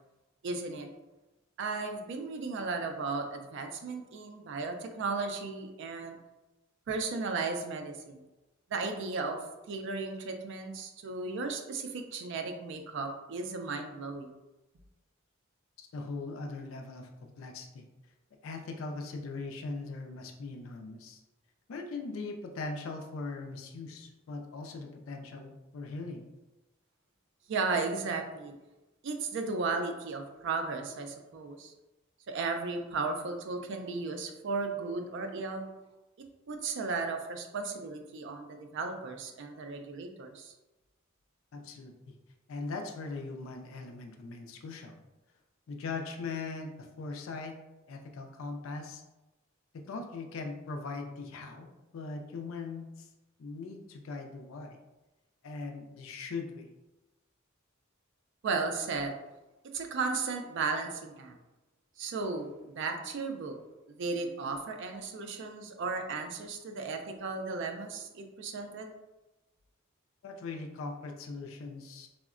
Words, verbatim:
isn't it? I've been reading a lot about advancement in biotechnology and personalized medicine. The idea of tailoring treatments to your specific genetic makeup is mind blowing. It's a whole other level of complexity. The ethical considerations there must be enormous. Imagine the potential for misuse, but also the potential for healing. Yeah, exactly. It's the duality of progress, I suppose. So every powerful tool can be used for good or ill. It puts a lot of responsibility on the developers and the regulators. Absolutely. And that's where the human element remains crucial. The judgment, the foresight, ethical compass. Technology can provide the how, but humans need to guide the why and the should we. Well said. It's a constant balancing act. So, back to your book. Did it offer any solutions or answers to the ethical dilemmas it presented? Not really concrete solutions,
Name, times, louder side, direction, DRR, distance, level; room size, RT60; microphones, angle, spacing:
voice 1, 0.4-0.9 1.6-6.2 6.9-8.2 8.7-9.4 9.7-14.4 27.5-28.5 29.0-31.7 32.3-35.7 36.5-40.5 58.4-59.2 59.7-61.3 62.0-63.6 64.0-68.9, right 4 dB, 60° right, 5 dB, 0.4 m, -35 dB
voice 2, 15.8-17.9 18.4-21.2 21.7-26.3 41.5-42.1 42.5-44.9 45.7-47.5 47.9-49.0 49.7-53.1 53.4-54.8 55.4-56.7 70.2-72.1, left 3 dB, 70° left, 4 dB, 0.4 m, -40 dB
3.5 x 2.1 x 2.4 m, 1.0 s
head